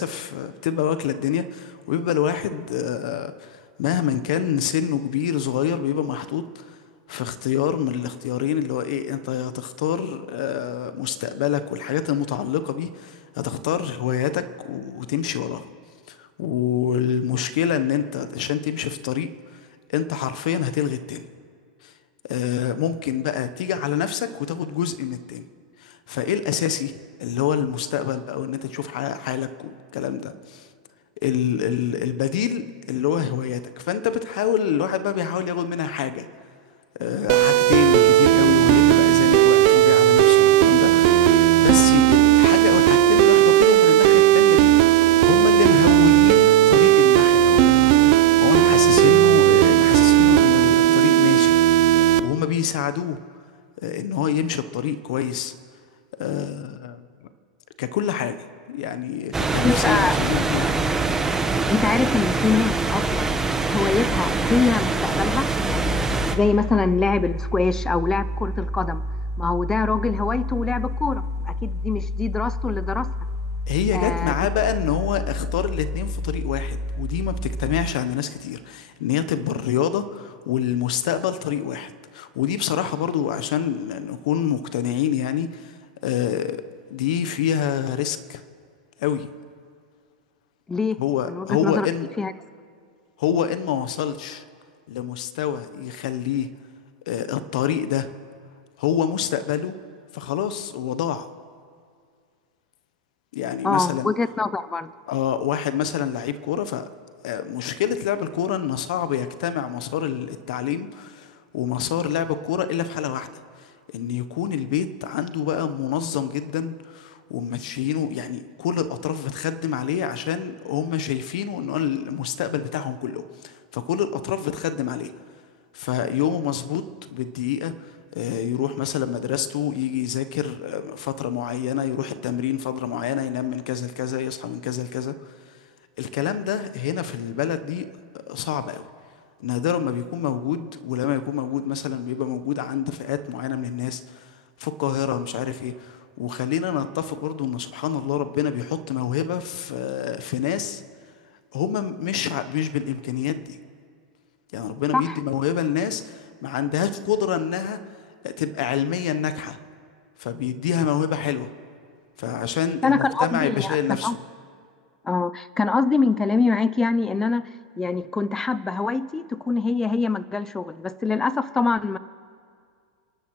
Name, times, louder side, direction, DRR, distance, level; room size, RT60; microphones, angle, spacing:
voice 1, 0.0-6.8 7.1-15.6 16.1-19.6 19.9-21.3 21.8-21.9 22.2-25.5 25.8-26.9 27.2-30.7 31.2-36.3 37.0-51.6 52.2-53.2 53.8-55.5 56.2-57.0 57.8-58.4 58.7-60.8 73.7-85.7 86.0-86.6 86.9-88.4 89.0-89.3 91.0-92.1 93.2-94.4 94.9-96.5 97.1-98.1 98.8-99.7 100.1-101.3 103.3-104.1 105.1-106.9 107.2-113.3 113.9-125.1 125.7-126.8 127.1-135.2 136.0-137.9 138.3-138.8 139.4-144.0 144.6-150.8 151.5-153.6 154.5-157.8 158.2-159.6 160.2-161.5 162.2-164.1, left 9 dB, 70° left, 12 dB, 0.8 m, -26 dB
sound 1, 37.3-52.2, right 13 dB, 55° right, 0.6 m, -15 dB
sound 2, 59.3-66.4, right 3 dB, 10° right, 1.0 m, -23 dB
voice 2, 59.6-60.2 61.7-69.0 69.4-73.1 73.9-74.3 90.7-91.0 91.3-91.9 92.2-92.3 103.6-104.9 154.9-155.2 162.8-164.2 165.0-172.0, left 4 dB, 10° left, 17 dB, 0.4 m, -24 dB
sound 3, 65.6-77.9, left 1 dB, 85° left, 2.6 m, -29 dB
28.5 x 11.5 x 3.1 m, 2.2 s
hypercardioid pair, 125°, 4 cm